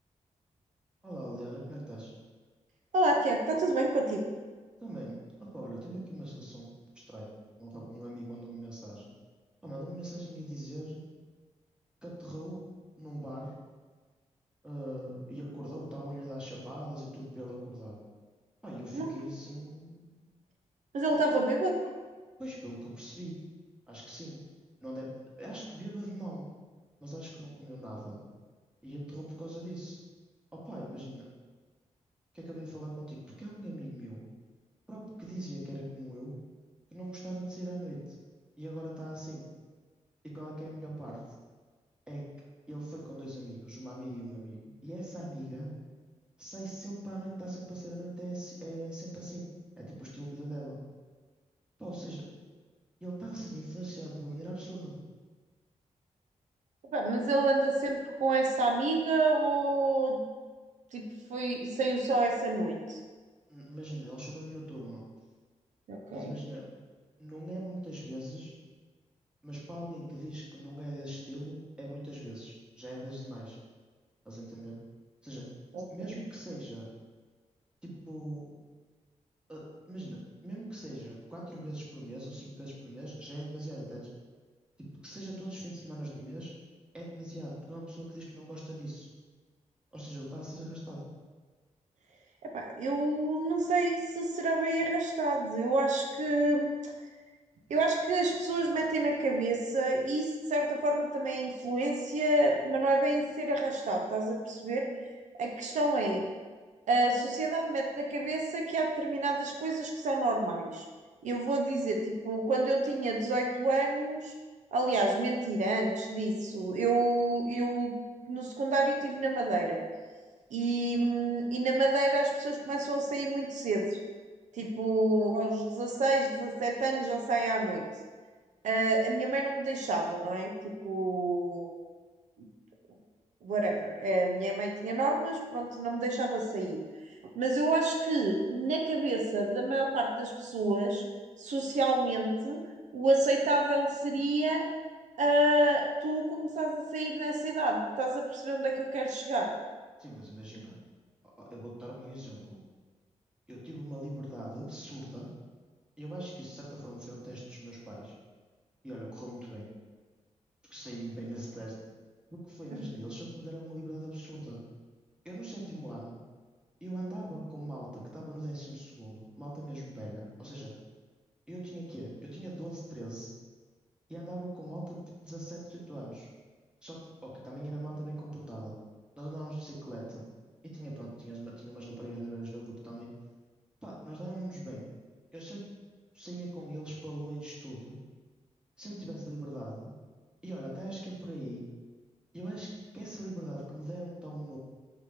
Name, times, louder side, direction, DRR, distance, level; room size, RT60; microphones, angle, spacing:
voice 1, 1.0-2.1 4.8-5.1 5.5-6.7 7.1-9.1 9.6-11.0 12.0-12.6 13.0-13.5 14.6-18.0 18.6-20.3 22.4-23.4 23.9-24.4 24.8-25.1 25.4-26.5 27.0-28.2 28.8-30.0 30.5-31.2 32.3-34.3 34.9-36.3 36.9-38.0 38.6-39.4 40.3-41.2 42.1-42.2 42.7-45.7 46.4-49.5 49.8-50.8 51.8-52.2 53.0-54.9 63.5-65.0 66.1-66.6 67.2-68.5 69.4-73.6 74.2-74.8 75.2-75.5 75.9-76.9 77.8-78.5 79.5-80.2 80.4-84.1 85.0-86.5 86.9-89.1 89.9-91.0 150.0-150.8 151.4-152.6 153.5-155.3 156.0-158.1 158.8-159.7 160.7-161.7 162.3-164.6 165.2-166.2 166.8-170.7 171.5-173.3 174.1-175.0 175.2-176.3 176.8-178.7 179.2-180.2 180.7-183.1 183.8-184.9 185.3-185.6 186.1-188.0 188.8-189.9 190.4-191.6 192.3-194.6, right 1 dB, 5° right, -5 dB, 1.1 m, -41 dB
voice 2, 2.9-4.2 18.9-19.1 20.9-21.8 56.9-60.2 60.9-63.0 65.9-66.3 75.7-76.2 92.4-96.9 97.7-104.9 105.4-106.3 106.9-110.9 111.2-114.3 114.7-117.9 118.3-119.8 120.5-124.0 124.5-127.8 128.6-131.7 132.4-132.5 133.4-136.8 137.3-141.0 141.4-142.6 142.9-144.6 145.2-149.5 162.7-162.9, right 2 dB, 75° right, 1 dB, 0.5 m, -29 dB
4.8 x 2.9 x 3.5 m, 1.4 s
wide cardioid pair, 130°, 12 cm